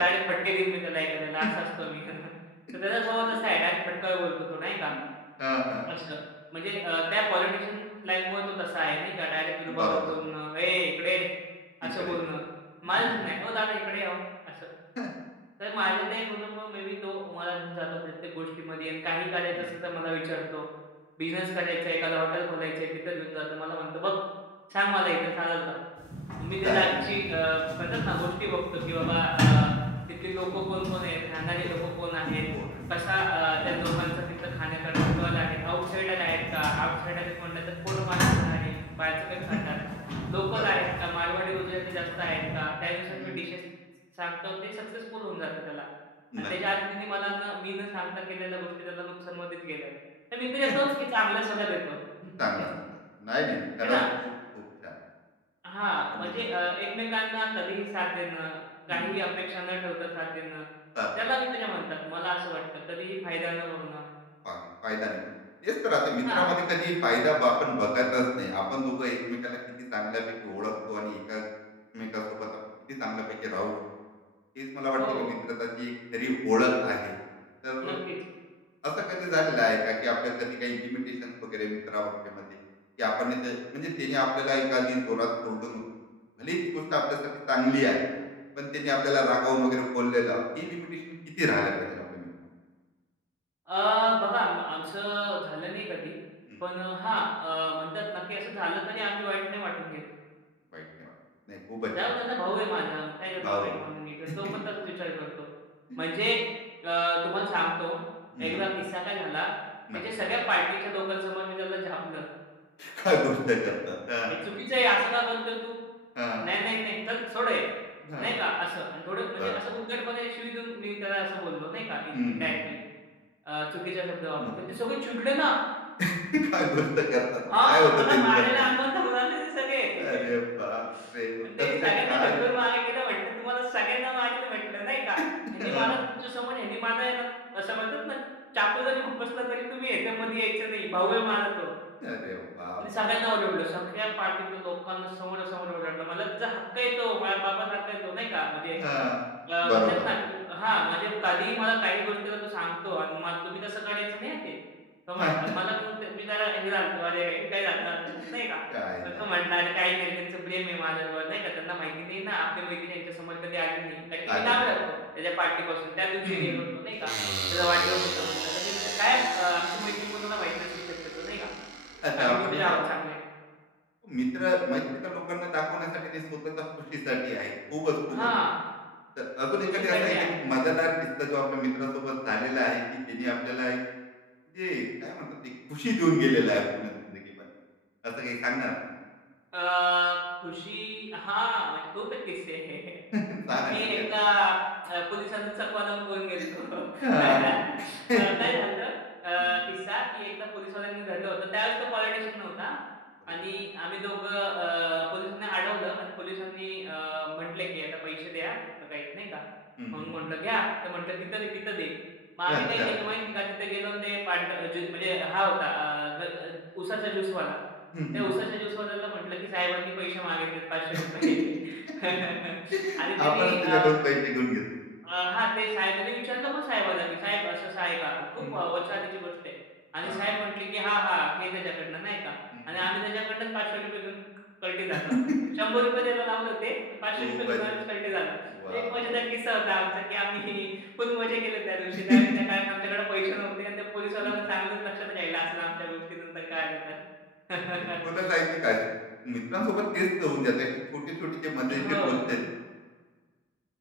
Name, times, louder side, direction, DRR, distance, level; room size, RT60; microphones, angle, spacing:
voice 1, 0.0-2.3 2.7-4.9 5.9-6.2 6.5-11.3 11.8-12.4 12.8-14.2 14.6-14.7 15.6-20.6 21.2-24.2 24.7-25.8 26.4-29.7 30.2-32.4 32.9-39.7 40.3-43.6 44.2-45.8 46.4-49.9 50.3-52.0 52.2-52.3 53.8-54.1 55.6-58.6 58.9-60.6 61.2-62.6 62.9-64.1 66.3-66.5 75.0-75.3 77.8-78.1 93.7-96.2 96.6-100.0 101.9-105.4 106.0-106.4 106.8-108.0 108.4-109.5 109.9-112.2 114.3-115.8 116.4-117.6 118.2-122.8 123.5-125.6 127.5-130.2 130.9-131.1 131.4-135.2 135.5-137.3 137.5-138.2 138.5-141.7 142.8-148.8 149.5-150.1 150.4-154.6 155.1-158.6 159.0-167.1 167.5-170.9 171.2-171.5 172.2-173.2 178.1-178.6 179.6-180.4 189.5-193.0 193.5-194.6 194.8-198.9 199.2-202.8 203.3-208.6 208.9-209.4 209.9-211.9 212.4-217.6 218.1-221.4 222.0-223.9 225.0-229.5 229.9-232.3 232.7-234.2 234.6-235.1 235.6-247.0 247.5-248.0 251.7-252.4, equal, 10° right, -5 dB, 0.8 m, -30 dB
voice 2, 5.4-5.9 9.8-10.0 12.0-12.2 13.0-13.1 15.0-15.1 26.6-26.9 29.4-29.7 31.6-31.7 32.5-32.8 35.3-35.5 39.5-39.6 40.5-40.6 43.2-43.3 46.3-46.5 50.6-50.7 52.4-52.7 53.2-54.3 54.5-54.9 56.1-56.3 58.9-59.1 60.9-61.1 64.4-65.2 65.6-69.6 69.9-71.4 71.9-72.4 73.0-73.7 74.6-77.1 77.6-78.0 78.8-82.4 83.0-85.8 86.4-87.2 87.5-88.0 88.6-92.3 96.5-96.6 100.7-101.1 101.5-101.9 103.4-103.7 104.4-104.5 108.4-108.6 109.9-110.0 112.8-114.3 116.2-116.5 118.1-118.4 119.4-119.5 122.1-122.5 124.4-124.5 126.0-128.7 130.0-130.9 131.1-132.4 135.6-135.9 142.0-143.1 148.8-149.2 149.6-149.9 155.1-155.5 158.2-158.3 158.7-159.2 164.3-164.5 166.2-166.6 172.0-172.8 174.0-176.4 176.9-178.3 179.2-180.1 180.4-180.9 181.2-183.8 184.5-185.3 185.7-187.2 188.0-188.7 193.1-194.0 196.4-196.5 197.0-197.4 198.1-198.2 199.4-199.5 209.8-210.1 212.5-212.9 217.9-218.3 220.9-221.0 222.7-224.6 228.4-228.5 230.0-230.3 232.5-232.7 237.2-237.6 238.6-239.1 242.1-242.2 244.2-244.3 248.0-248.8 249.2-252.4, left 2 dB, 60° left, -2 dB, 0.6 m, -29 dB
sound 1, 26.0-42.6, equal, 5° left, 1.2 m, -32 dB
sound 2, 167.1-172.4, right 5 dB, 50° right, 0.3 m, -34 dB
4.6 x 2.2 x 3.6 m, 1.3 s
head